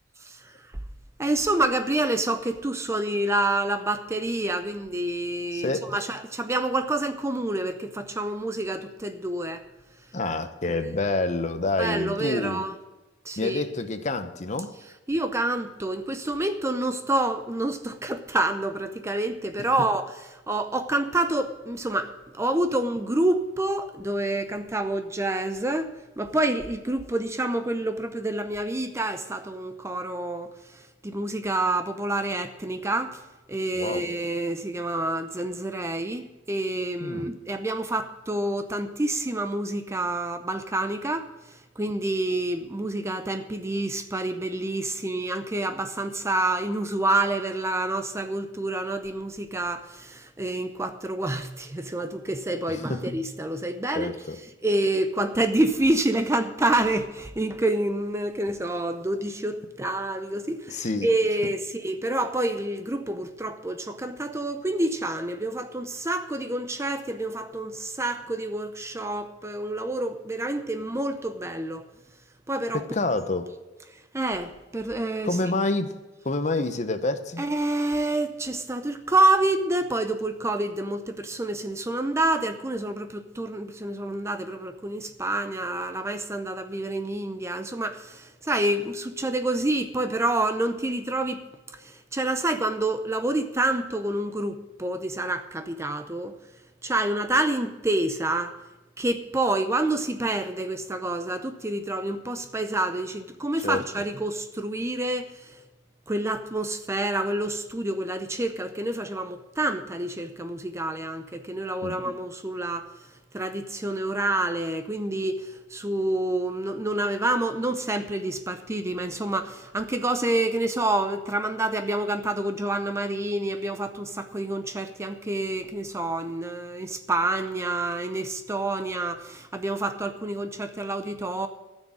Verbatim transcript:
E insomma, Gabriele, so che tu suoni la, la batteria, quindi Sì. insomma c'ha- ci abbiamo qualcosa in comune perché facciamo musica tutte e due. Ah, che Eh, bello, dai, bello, tu vero? mi hai Sì. detto che canti, no? Io canto, in questo momento non sto, non sto cantando praticamente, però ho, ho cantato, insomma, ho avuto un gruppo dove cantavo jazz, ma poi il, il gruppo, diciamo, quello proprio della mia vita è stato un coro di musica popolare etnica, Wow. e si chiamava Zenzerei, e, e Mm. abbiamo fatto tantissima musica balcanica, quindi musica a tempi dispari, bellissimi, anche abbastanza inusuale per la nostra cultura, no? Di musica eh, in quattro quarti, insomma tu che sei poi batterista lo sai bene, Certo. e quanto è difficile cantare in, in, che ne so, dodici ottavi, così. Sì. E sì, però poi il gruppo purtroppo ci ho cantato quindici anni, abbiamo fatto un sacco di concerti, abbiamo fatto un sacco di workshop, un lavoro veramente molto bello. Poi però purtroppo, Peccato. eh, per, eh, Come sì. mai, come mai vi siete persi? Eh, c'è stato il Covid, poi dopo il Covid molte persone se ne sono andate, alcune sono proprio tor- se ne sono andate proprio alcune in Spagna, la maestra è andata a vivere in India, insomma, sai, succede così, poi però non ti ritrovi, cioè la sai quando lavori tanto con un gruppo, ti sarà capitato, c'hai una tale intesa che poi quando si perde questa cosa tu ti ritrovi un po' spaesato e dici come faccio a Certo. ricostruire quell'atmosfera, quello studio, quella ricerca, perché noi facevamo tanta ricerca musicale anche, perché noi Mhm. lavoravamo sulla tradizione orale, quindi su, no- non avevamo, non sempre gli spartiti, ma insomma anche cose che ne so, tramandate, abbiamo cantato con Giovanna Marini, abbiamo fatto un sacco di concerti anche, che ne so, in, in Spagna, in Estonia, abbiamo fatto alcuni concerti all'Auditorio.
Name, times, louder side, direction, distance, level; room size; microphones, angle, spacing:
voice 1, 1.2-9.6 10.7-10.8 11.8-12.8 13.2-13.6 15.1-25.9 26.2-30.5 31.0-33.2 33.5-41.3 41.8-54.1 54.6-71.8 72.5-72.8 74.1-75.5 77.4-91.5 91.8-96.3 96.8-98.6 99.0-105.6 106.1-112.9 113.3-131.5, right 2 dB, 15° right, 0.6 m, -28 dB
voice 2, 5.5-5.9 10.1-12.6 13.4-14.7 33.7-34.1 37.0-37.3 52.7-53.0 53.9-54.4 60.7-61.1 72.7-73.5 75.2-75.9 76.2-77.4 103.6-103.8 111.8-111.9, left 2 dB, 40° left, 0.8 m, -28 dB
14.0 x 6.3 x 8.7 m
head